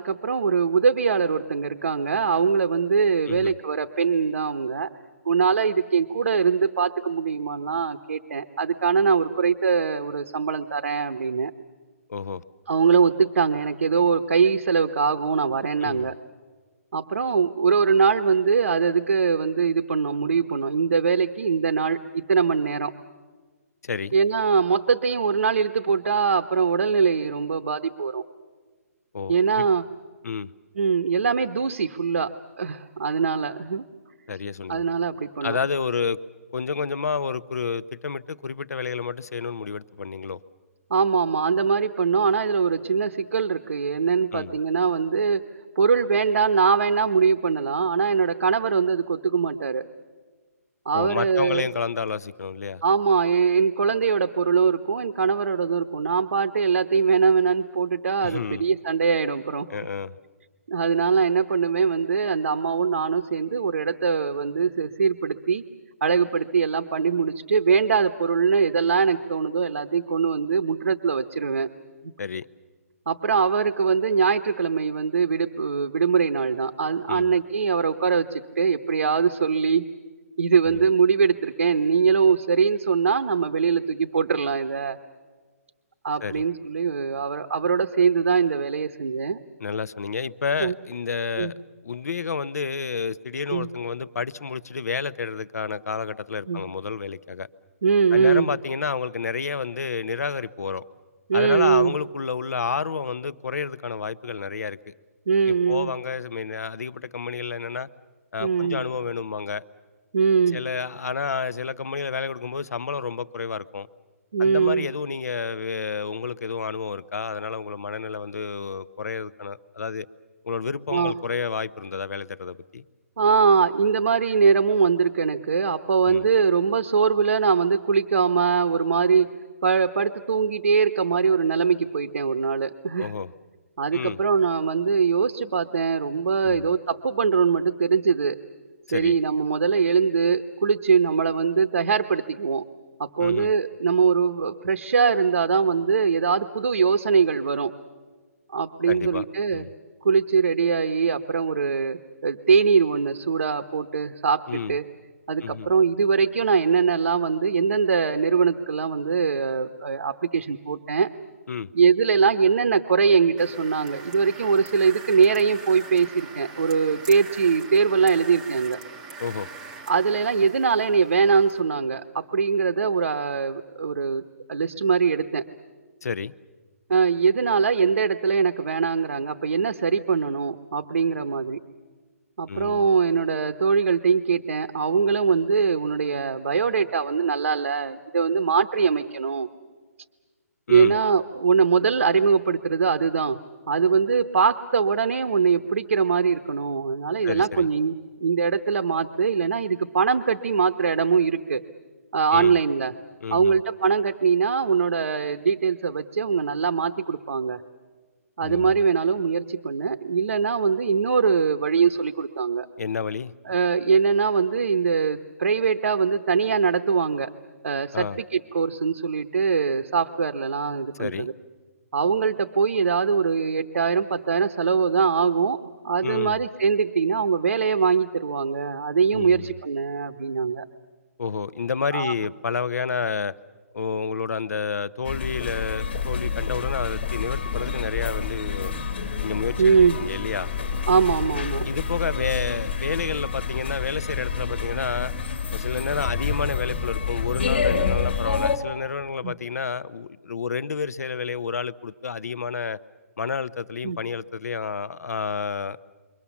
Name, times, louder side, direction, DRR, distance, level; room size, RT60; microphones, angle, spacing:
voice 1, 0.0-4.9 5.2-11.5 12.7-16.1 16.9-22.9 24.1-28.2 29.3-29.8 30.8-32.3 32.6-33.8 34.7-35.6 40.9-45.4 45.8-49.8 50.9-51.7 52.8-59.7 60.7-65.6 66.0-71.7 73.1-79.8 80.4-85.0 86.0-89.4 90.6-90.7 91.4-91.5 93.5-93.7 96.5-96.6 97.8-98.5 101.3-101.9 105.3-105.9 108.4-108.8 110.1-110.6 114.3-114.9 120.9-121.1 123.2-129.3 129.6-133.1 133.8-138.4 138.9-142.6 143.0-147.7 148.5-149.6 150.0-154.8 155.3-161.1 161.7-168.8 169.9-174.2 174.5-175.4 176.9-181.6 182.4-189.5 190.7-193.4 193.7-201.6 202.1-202.9 203.3-207.6 208.4-212.7 213.4-217.3 217.6-221.3 221.9-225.6 225.8-230.6 231.9-232.1 239.6-240.0 240.9-241.7 247.8-247.9 249.2-249.3 253.8-254.0, right 6 dB, 65° right, 7 dB, 0.9 m, -22 dB
voice 2, 12.1-12.4 15.8-16.1 23.8-24.1 29.1-29.7 30.2-30.5 34.3-34.8 35.4-36.2 36.5-40.4 44.3-44.5 50.9-52.8 58.2-58.6 59.7-60.2 72.2-72.5 77.1-77.3 80.7-80.8 86.2-86.4 89.6-91.5 91.8-97.5 98.1-100.8 101.3-104.9 105.5-107.9 108.3-109.6 110.5-113.9 114.4-120.1 120.4-122.8 126.1-126.3 133.0-133.3 133.9-134.2 136.4-136.7 138.9-139.2 143.2-143.5 148.9-149.2 149.5-149.7 154.5-154.8 155.4-155.7 161.5-161.7 169.2-169.5 176.0-176.3 182.5-182.9 190.7-191.0 197.2-197.7 202.3-202.5 203.2-203.6 208.4-208.8 212.8-213.3 217.9-218.2 221.0-221.3 226.0-226.4 229.1-229.5 231.2-233.3 233.7-238.7 239.2-240.5 241.6-245.1 245.5-252.8 253.2-255.8, left 5 dB, 75° left, 17 dB, 0.7 m, -30 dB
sound 1, 163.4-171.6, right 4 dB, 5° right, 0.7 m, -42 dB
sound 2, 235.1-248.6, left 6 dB, 40° left, 1.5 m, -28 dB
28.0 x 24.0 x 7.1 m, 1.4 s
hypercardioid pair, 180°, 9 cm